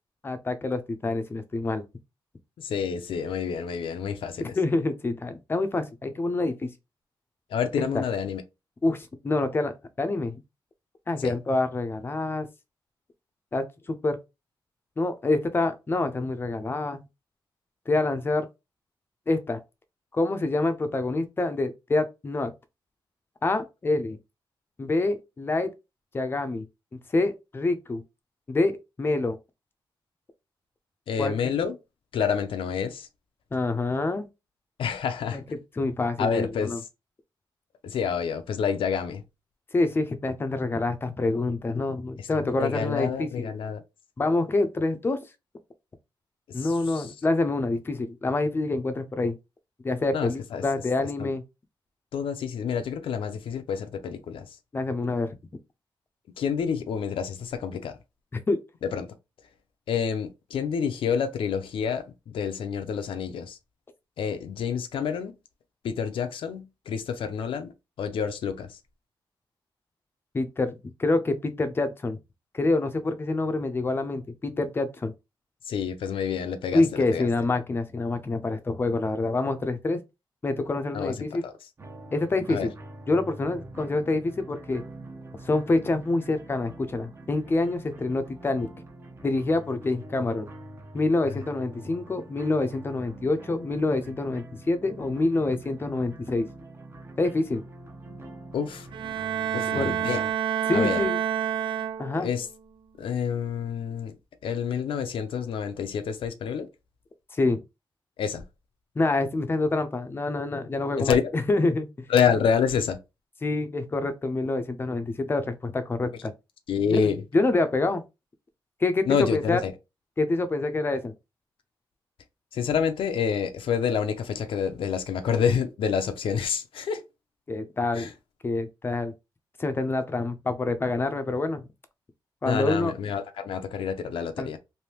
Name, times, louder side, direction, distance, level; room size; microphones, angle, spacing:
voice 1, 0.2-1.8 4.5-6.7 7.8-8.0 8.8-10.4 11.1-12.5 13.5-14.2 15.0-17.0 17.9-18.5 19.3-19.6 20.1-22.5 23.4-24.2 24.8-25.7 26.1-26.7 27.1-28.0 28.5-29.4 31.2-31.3 33.5-34.3 35.3-35.4 35.8-36.8 39.7-43.5 44.2-45.2 46.5-49.4 49.8-51.4 54.7-55.3 58.5-58.6 70.3-72.2 72.5-75.1 76.7-80.0 80.4-81.4 82.1-82.7 83.1-84.8 85.4-88.7 89.2-90.5 90.9-96.5 97.2-97.6 99.7-99.9 100.7-101.2 102.0-102.3 107.3-107.6 109.0-111.2 111.5-111.9 113.4-116.3 116.9-118.0 118.8-119.6 120.2-121.1 127.5-128.1 128.4-129.1 129.6-131.6 132.4-132.9 134.4-134.5, left 2 dB, 25° left, 0.5 m, -26 dB
voice 2, 2.6-4.5 7.5-8.4 11.2-11.3 31.1-31.7 32.1-33.1 34.8-35.4 36.2-36.7 37.8-39.2 42.2-43.8 46.6-47.1 50.1-50.6 51.2-51.3 52.1-54.5 56.4-58.0 58.8-59.1 59.9-63.6 64.2-65.3 65.8-67.7 68.0-68.8 75.7-77.3 80.9-81.1 81.4-81.5 82.5-82.7 98.5-98.9 99.5-100.2 100.7-101.0 102.1-102.5 103.0-104.1 104.4-106.7 108.2-108.4 111.0-111.2 112.1-113.0 116.7-117.2 119.1-119.7 122.5-127.0 127.9-128.1 132.5-134.6, left 7 dB, 80° left, 0.5 m, -28 dB
Happy Guitar, 81.8-100.3, right 1 dB, 25° right, 0.7 m, -45 dB
Bowed string instrument, 98.9-102.4, right 9 dB, 65° right, 0.4 m, -28 dB
3.3 x 2.6 x 2.9 m
wide cardioid pair, 135°, 9 cm